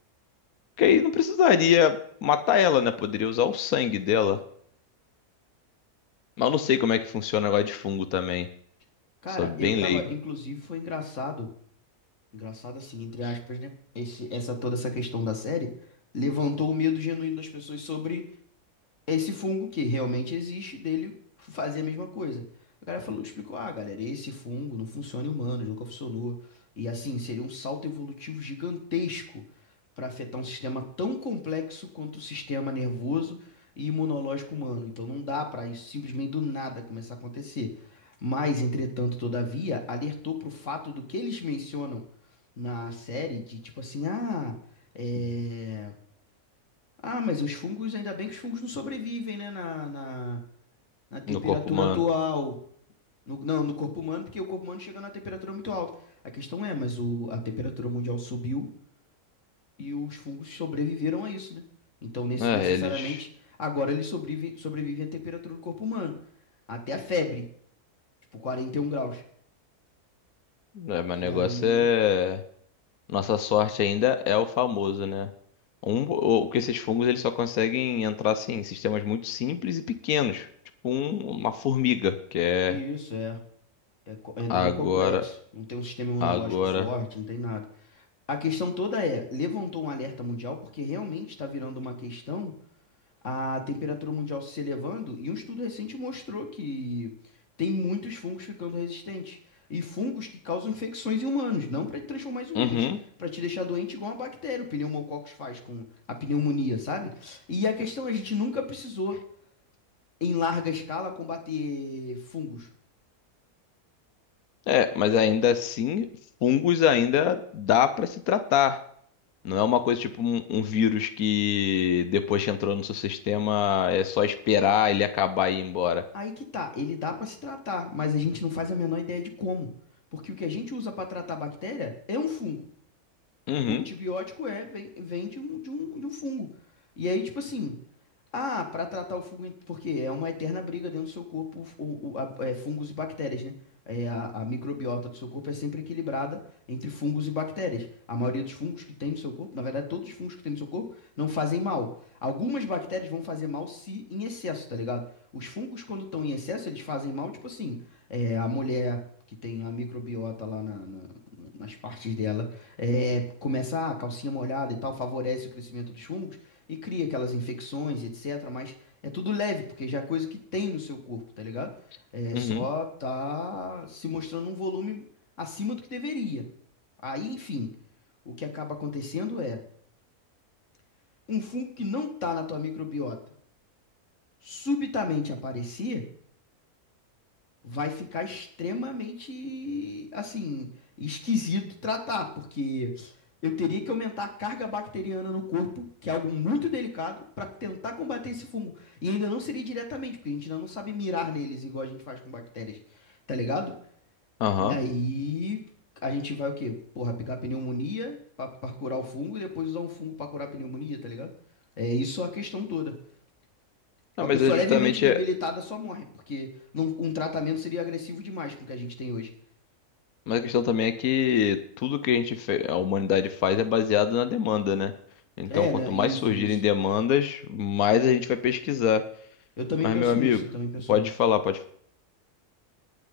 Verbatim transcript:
Que aí não precisaria matar ela, né? Poderia usar o sangue dela. Mas eu não sei como é que funciona o negócio de fungo também. Sou Cara, ele bem tava, leigo. inclusive foi engraçado, engraçado assim, entre aspas, né? Esse, essa toda essa questão da série levantou o medo genuíno das pessoas sobre esse fungo que realmente existe dele fazer a mesma coisa. O cara falou, explicou, ah, galera, esse fungo não funciona em humanos, nunca funcionou. E assim, seria um salto evolutivo gigantesco para afetar um sistema tão complexo quanto o sistema nervoso e imunológico humano. Então não dá para isso simplesmente do nada começar a acontecer. Mas, entretanto, todavia, alertou para o fato do que eles mencionam na série, de tipo assim, ah, é... Ah, mas os fungos, ainda bem que os fungos não sobrevivem, né, na, na, na No corpo temperatura humano. atual. No- não, no corpo humano, porque o corpo humano chega na temperatura muito alta. A questão é, mas o, a temperatura mundial subiu e os fungos sobreviveram a isso, né? Então, nesse, É, eles. necessariamente, agora eles sobrevivem, sobrevivem à temperatura do corpo humano. Até a febre, tipo quarenta e um graus. É, mas o E negócio aí, é. Nossa sorte ainda é o famoso, né? Um, o, que esses fungos eles só conseguem entrar assim, em sistemas muito simples e pequenos. Tipo um- uma formiga, que é. isso é, é, co- é não é Agora. complexo. Não tem um sistema imunológico Agora. forte, não tem nada. A questão toda é, levantou um alerta mundial porque realmente está virando uma questão a temperatura mundial se elevando e um estudo recente mostrou que tem muitos fungos ficando resistentes. E fungos que causam infecções em humanos, não para te transformar em zumbis, Uhum. para te deixar doente igual uma bactéria, o pneumococcus faz com a pneumonia, sabe? E a questão é, a gente nunca precisou, em larga escala, combater fungos. É, mas ainda assim, fungos ainda dá pra se tratar. Não é uma coisa tipo um, um vírus que depois que entrou no seu sistema é só esperar ele acabar e ir embora. Aí que tá, ele dá para se tratar, mas a gente não faz a menor ideia de como. Porque o que a gente usa para tratar a bactéria é um fungo. O Uhum. antibiótico é, vem, vem de, um, de, um, de um fungo. E aí, tipo assim, ah, para tratar o fungo, porque é uma eterna briga dentro do seu corpo, o, o- a- é, fungos e bactérias, né? É, a, a microbiota do seu corpo é sempre equilibrada entre fungos e bactérias. A maioria dos fungos que tem no seu corpo, na verdade, todos os fungos que tem no seu corpo não fazem mal. Algumas bactérias vão fazer mal se em excesso, tá ligado? Os fungos, quando estão em excesso, eles fazem mal, tipo assim, é, a mulher que tem a microbiota lá na- na- nas partes dela é, começa a calcinha molhada e tal, favorece o crescimento dos fungos e cria aquelas infecções, etcétera. Mas é tudo leve, porque já é coisa que tem no seu corpo, tá ligado? É Uhum. só tá se mostrando um volume acima do que deveria. Aí, enfim, o que acaba acontecendo é um fungo que não tá na tua microbiota subitamente aparecer, vai ficar extremamente, assim, esquisito tratar, porque eu teria que aumentar a carga bacteriana no corpo, que é algo muito delicado, para tentar combater esse fungo. E ainda não seria diretamente, porque a gente ainda não sabe mirar neles, igual a gente faz com bactérias, tá ligado? E Aham. aí a gente vai o quê? Porra, pegar pneumonia para curar o fungo e depois usar um fungo para curar a pneumonia, tá ligado? É isso a questão toda. Ah, Uma mas é pessoa levemente justamente. debilitada só morre, porque não- um tratamento seria agressivo demais com o que a gente tem hoje. Mas a questão também é que tudo que a gente fe- a humanidade faz é baseado na demanda, né? Então, É, quanto né? mais Isso, surgirem isso. demandas, mais a gente vai pesquisar. Eu também Mas, meu penso nisso, eu amigo, também penso pode nisso. falar, pode.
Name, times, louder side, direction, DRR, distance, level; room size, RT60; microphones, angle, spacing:
voice 1, 0.8-2.0 2.2-4.4 6.4-8.5 9.3-10.0 51.3-52.0 62.4-63.2 70.8-72.4 73.1-75.3 75.8-80.5 80.8-82.8 84.5-85.2 86.2-86.9 102.5-103.0 114.7-116.1 116.4-118.8 119.4-126.0 133.5-133.8 172.3-172.7 204.4-204.8 214.2-215.2 220.3-224.9 225.4-229.0 229.8-230.4 230.9-231.7, left 9 dB, 70° left, 11 dB, 1.2 m, -24 dB
voice 2, 9.2-11.5 12.3-15.7 16.1-18.3 19.1-21.1 21.4-22.5 22.9-26.4 26.8-29.5 30.0-33.5 33.8-42.0 42.6-44.6 44.9-45.9 47.0-50.4 51.1-52.6 53.3-56.0 56.3-58.7 59.8-61.6 62.0-63.3 63.6-66.2 66.7-67.5 68.3-69.2 71.2-71.9 82.7-83.4 84.1-87.7 87.9-92.5 93.2-97.1 97.6-99.4 99.7-102.9 103.2-109.2 110.2-112.7 126.1-129.7 130.1-132.6 133.7-136.5 137.0-137.8 138.3-143.6 143.9-146.4 146.7-150.9 151.2-151.9 152.2-155.0 155.3-157.8 158.1-159.0 159.4-161.1 161.4-166.4 166.7-168.7 169.0-171.7 172.1-175.1 175.4-176.5 177.0-177.7 178.3-179.6 181.3-183.2 184.4-186.1 187.6-190.7 191.0-193.1 193.4-202.8 203.1-203.8 204.6-205.6 206.0-211.3 211.8-213.0 214.2-219.3 225.5-226.6 229.6-231.1, left 4 dB, 55° left, 5 dB, 2.0 m, -31 dB
20.0 x 6.9 x 3.8 m, 0.63 s
omnidirectional pair, 1.6 m